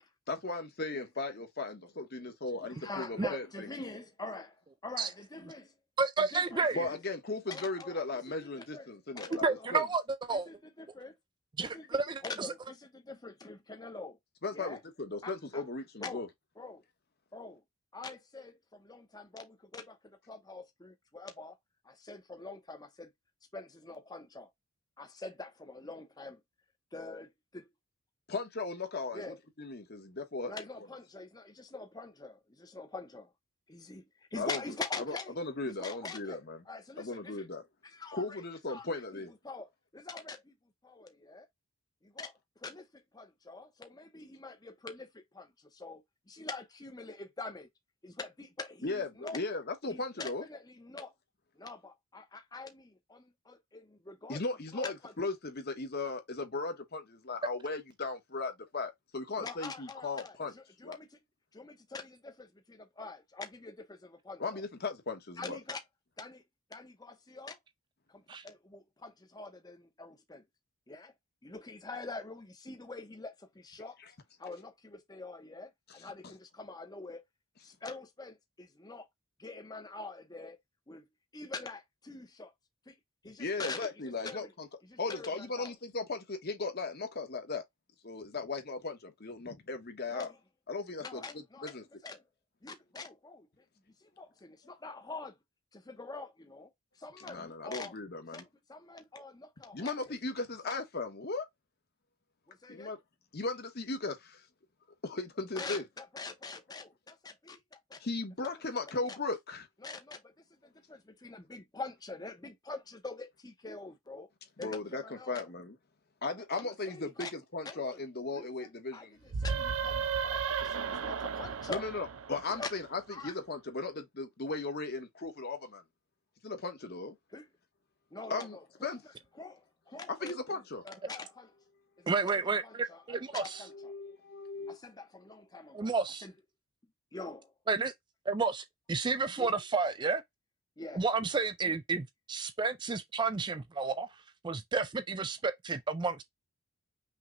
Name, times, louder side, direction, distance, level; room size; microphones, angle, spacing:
voice 1, 0.3-3.7 6.7-9.8 14.4-16.3 28.3-29.2 29.6-30.5 34.4-34.6 35.1-36.6 37.0-37.6 38.1-39.3 48.8-50.4 54.3-60.5 60.8-61.0 64.4-65.6 83.4-84.7 85.0-87.6 88.0-90.3 90.7-91.2 91.6-91.8 97.2-98.4 99.7-101.5 102.7-103.0 103.3-104.4 105.0-105.8 108.0-109.7 114.6-115.7 116.2-119.2 121.7-125.8 126.4-127.1 128.3-129.0 130.2-130.9 133.7-134.8, left 3 dB, 45° left, 1.2 m, -37 dB
voice 2, 2.7-4.6 4.8-5.7 6.2-7.0 7.5-8.9 9.1-9.9 10.3-11.1 11.6-11.9 12.2-14.2 14.5-14.8 15.2-15.6 16.0-16.2 16.6-16.8 17.3-17.6 17.9-21.6 21.8-23.1 23.5-24.5 25.0-26.4 26.9-27.3 27.5-27.6 29.1-29.4 30.4-33.3 33.7-34.0 34.3-35.4 35.7-36.4 36.7-37.5 37.8-38.4 38.7-40.5 40.8-41.5 42.0-47.7 48.0-49.4 49.9-51.1 51.6-54.4 54.7-55.1 59.4-61.2 61.5-64.6 65.4-65.8 66.2-66.4 66.7-67.6 68.1-70.4 70.9-71.1 71.4-74.0 74.4-77.2 77.6-79.1 79.4-80.6 80.9-81.1 81.3-82.5 82.9-83.0 83.2-84.5 84.8-85.7 90.1-90.4 91.0-91.8 92.0-92.2 92.6-93.6 94.0-95.4 95.7-97.9 98.3-100.1 100.6-100.7 102.5-102.9 105.5-106.9 107.2-108.1 108.4-108.5 109.0-109.2 109.8-114.3 114.6-115.5 116.4-117.3 117.6-118.0 118.3-121.9 122.5-122.7 123.1-123.4 127.3-127.5 128.1-128.6 129.3-130.6 130.8-131.5 132.0-133.7 134.7-135.9 136.2-136.3 137.1-137.5 139.4-139.5 140.8-141.0, left 3 dB, 20° left, 0.7 m, -45 dB
voice 3, 6.0-6.9 9.4-10.0 10.3-10.5 11.6-12.5 68.3-68.4 132.1-133.6 135.7-136.3 137.7-137.9 138.3-140.2 140.9-144.1 144.4-146.2, right 4 dB, 20° right, 0.3 m, -31 dB
sound 1, 119.3-122.9, right 6 dB, 75° right, 0.6 m, -34 dB
5.7 x 2.9 x 2.5 m
head